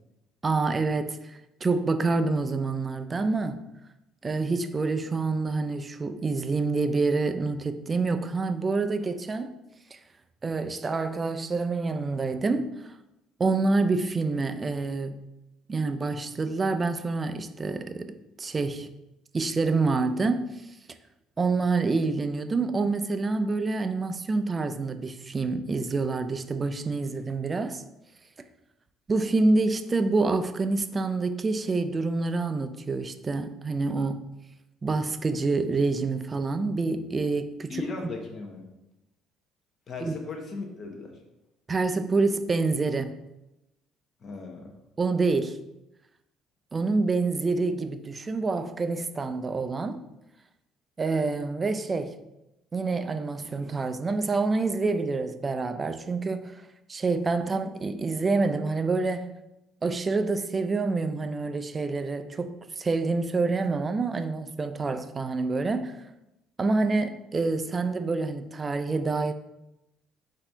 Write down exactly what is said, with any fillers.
Aa, evet, çok bakardım o zamanlarda ama e, hiç böyle şu anda hani şu izleyeyim diye bir yere not ettiğim yok. Ha, bu arada geçen e, işte arkadaşlarımın yanındaydım. Onlar bir filme e, yani başladılar. Ben sonra işte e, şey işlerim vardı. Onlarla ilgileniyordum. O mesela böyle animasyon tarzında bir film izliyorlardı. İşte başını izledim biraz. Bu filmde işte bu Afganistan'daki şey durumları anlatıyor işte hani o baskıcı rejimi falan bir e, küçük İran'dakini mi? Persepolis'i mi dediler? Persepolis benzeri. Ha. O değil. Onun benzeri gibi düşün. Bu Afganistan'da olan. Ee, ve şey yine animasyon tarzında. Mesela onu izleyebiliriz beraber. Çünkü şey ben tam i- izleyemedim. Hani böyle aşırı da seviyor muyum hani öyle şeyleri. Çok sevdiğimi söyleyemem ama animasyon tarzı falan hani böyle. Ama hani e, sen de böyle hani tarihe dair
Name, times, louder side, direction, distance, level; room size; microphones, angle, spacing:
voice 1, 0.4-3.6 4.2-9.5 9.9-10.0 10.4-12.8 13.4-15.2 15.7-18.9 19.3-20.5 21.4-27.8 29.1-34.2 34.8-37.8 40.0-40.1 41.7-43.2 45.0-45.6 46.7-50.0 51.0-52.2 52.7-56.6 56.9-59.3 59.8-66.0 66.6-69.3, right 3 dB, 25° right, 0.3 m, -27 dB
voice 2, 37.7-38.7 39.9-41.1 44.2-44.7, left 3 dB, 40° left, 0.9 m, -37 dB
4.1 x 2.7 x 4.4 m
cardioid pair, 100°, 0 cm